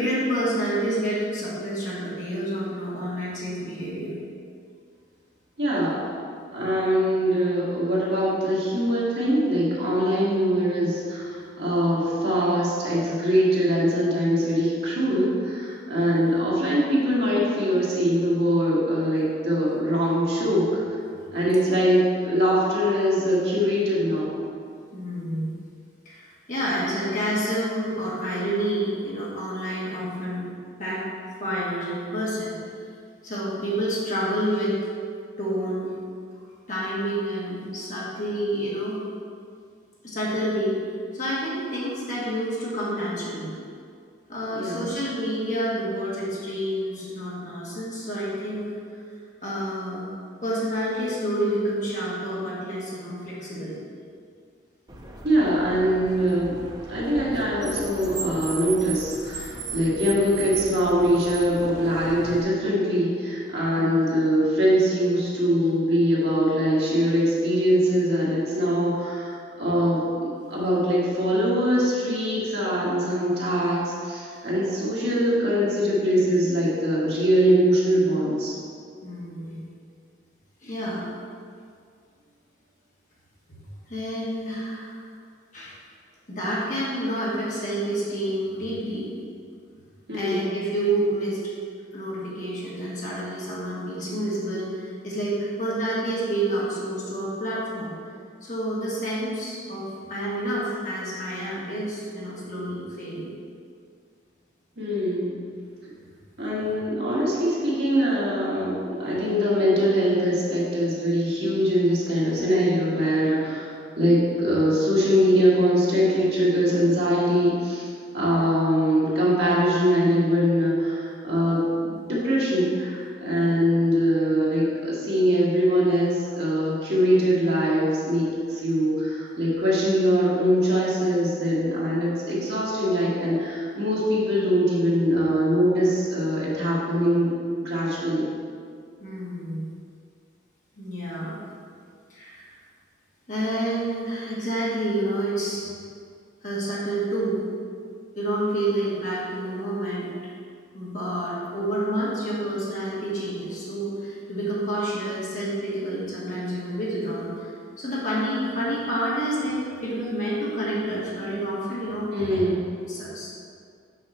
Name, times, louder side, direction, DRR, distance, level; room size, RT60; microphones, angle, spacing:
voice 1, 0.0-4.2 15.9-16.3 21.1-21.7 24.9-25.5 26.1-30.5 30.8-31.0 31.4-32.8 33.2-34.8 35.4-35.9 36.7-39.0 40.0-40.8 41.1-43.5 44.3-48.7 49.4-50.0 50.4-53.7 60.0-60.1 63.8-63.9 79.0-79.6 80.6-81.0 83.5-83.6 83.9-85.0 85.5-85.8 86.3-89.1 90.1-91.4 91.9-97.9 98.4-103.3 139.0-139.7 140.8-141.4 142.1-142.5 143.3-145.7 146.4-147.4 148.2-150.1 150.7-157.5 157.8-162.4 162.9-163.3, right 1 dB, 40° left, -7 dB, 1.7 m, -29 dB
voice 2, 5.6-6.0 6.5-21.0 21.3-24.4 44.5-44.9 55.2-56.6 56.9-78.6 90.1-90.5 104.8-105.4 106.4-113.7 114.0-137.3 137.6-138.3 162.1-162.7, equal, 60° right, -7 dB, 1.8 m, -22 dB
Car, 54.9-62.4, right 4 dB, 20° right, 0.5 m, -36 dB
5.8 x 5.7 x 4.4 m, 2.2 s
head